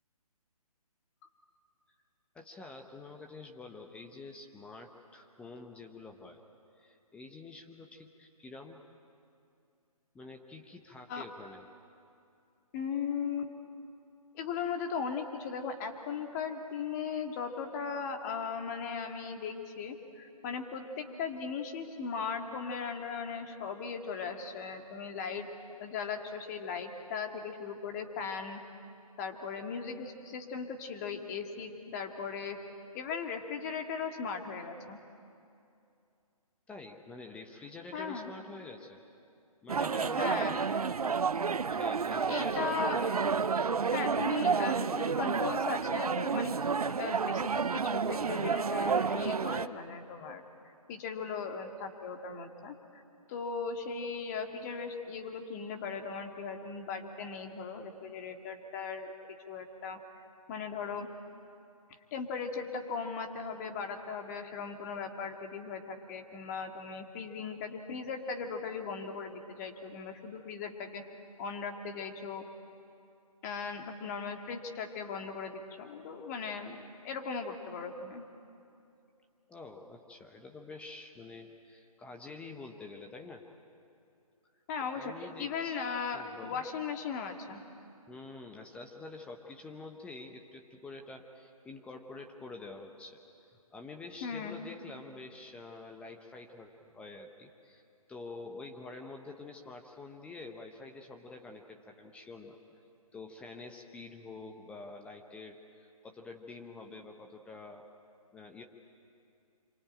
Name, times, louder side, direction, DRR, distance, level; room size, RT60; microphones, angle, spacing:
voice 1, 2.3-6.4 6.8-8.8 10.1-11.6 36.7-39.0 39.6-40.7 41.6-43.0 79.5-83.5 84.9-85.8 86.1-86.6 88.1-93.2 93.7-97.8 98.1-102.6 103.1-107.9 108.3-108.6, left 3 dB, 5° left, 3 dB, 0.9 m, -47 dB
voice 2, 12.7-13.5 14.3-25.5 25.8-28.6 29.2-32.6 32.9-35.0 37.9-38.3 40.2-40.6 42.3-43.1 43.9-53.0 53.3-59.1 59.5-60.0 60.5-61.1 62.1-71.0 71.4-72.5 73.4-78.2 84.7-87.6 94.2-94.6, left 5 dB, 25° left, 4 dB, 2.1 m, -38 dB
sound 1, 39.7-49.7, right 5 dB, 75° right, 0.7 m, -30 dB
26.5 x 23.5 x 8.9 m, 2.6 s
figure-of-eight pair, 145°, 19 cm